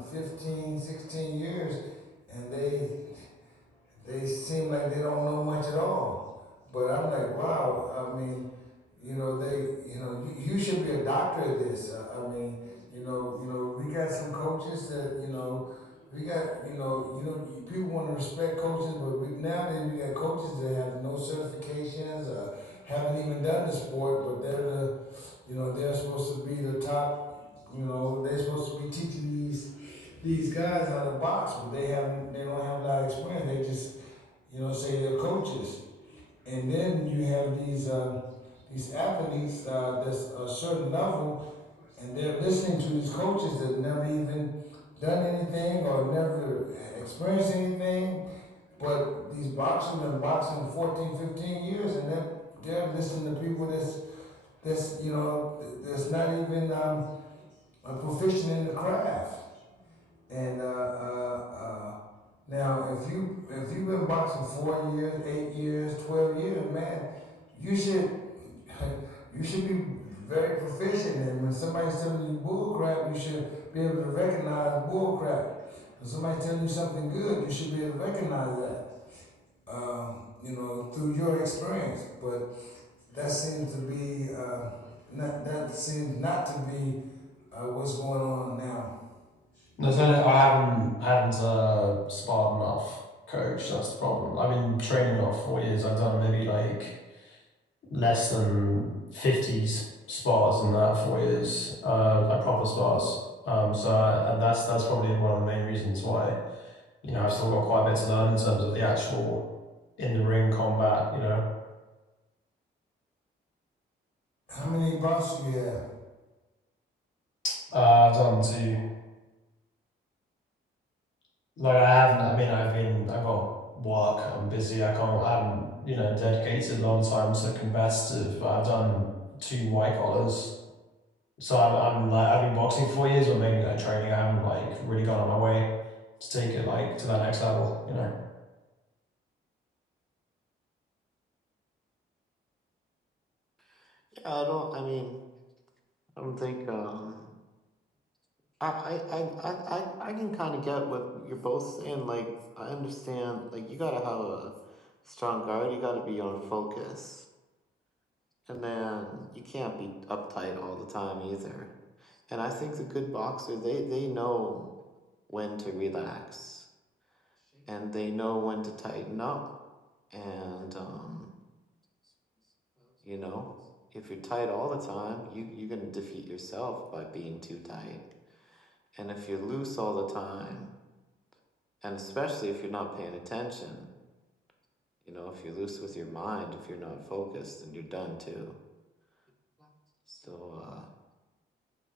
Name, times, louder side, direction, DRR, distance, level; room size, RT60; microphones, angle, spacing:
voice 1, 0.0-2.0 2.3-3.3 4.0-6.2 6.7-8.4 9.0-34.2 34.5-38.2 38.7-48.4 48.8-57.4 57.8-59.5 60.3-62.0 62.5-68.1 68.4-78.8 79.1-79.3 79.7-82.8 83.1-89.0 114.5-115.8, left 1 dB, 35° left, -6 dB, 0.9 m, -31 dB
voice 2, 89.8-93.0 93.3-96.9 97.9-103.2 103.4-106.7 107.0-109.4 110.0-111.4 117.4-118.9 121.6-123.5 123.7-129.1 129.4-130.5 131.4-135.7 136.2-138.1, equal, 70° left, -3 dB, 0.8 m, -25 dB
voice 3, 144.2-145.2 146.2-147.3 148.6-154.5 154.8-157.2 158.5-161.7 162.0-164.7 165.3-166.7 167.5-169.4 170.1-171.3 173.1-173.5 173.9-178.0 178.5-180.7 181.8-183.9 185.1-188.5 189.6-189.7 190.1-190.9, equal, ahead, 1 dB, 0.4 m, -35 dB
2.5 x 2.1 x 2.5 m, 1.2 s
cardioid pair, 65°, 21 cm